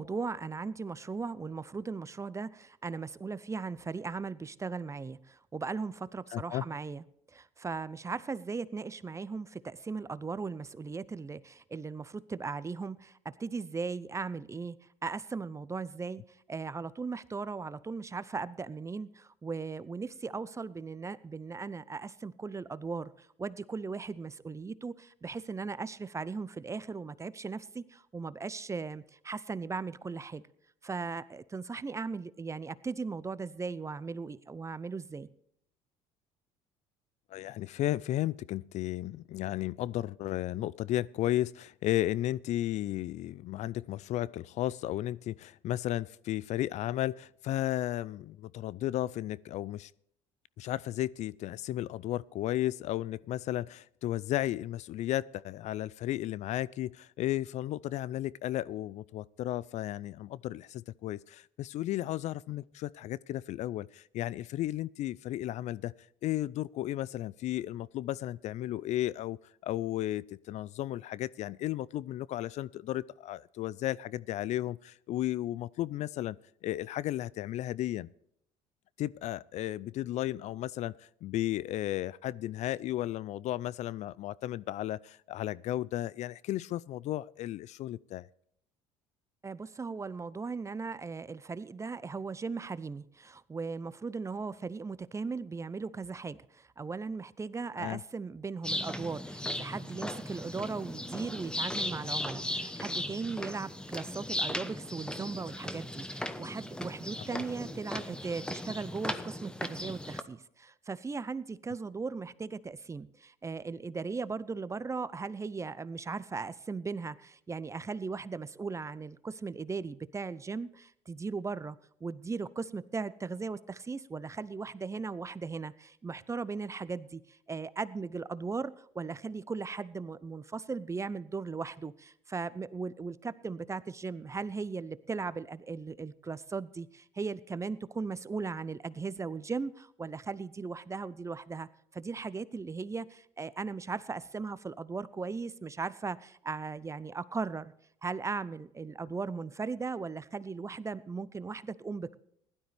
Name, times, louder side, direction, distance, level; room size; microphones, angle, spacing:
voice 1, 0.0-7.0 7.3-14.8 15.0-16.2 16.5-30.4 30.8-35.3 89.4-147.7 148.0-152.1, right 4 dB, 20° right, 0.6 m, -38 dB
voice 2, 6.3-6.6 37.3-49.9 50.6-65.9 66.2-76.4 76.6-78.1 79.0-88.3 97.8-98.0, left 14 dB, 60° left, 0.4 m, -34 dB
sound 1, 98.6-110.2, left 1 dB, 5° left, 0.9 m, -37 dB
16.0 x 12.0 x 3.3 m
supercardioid pair, 80°, 14 cm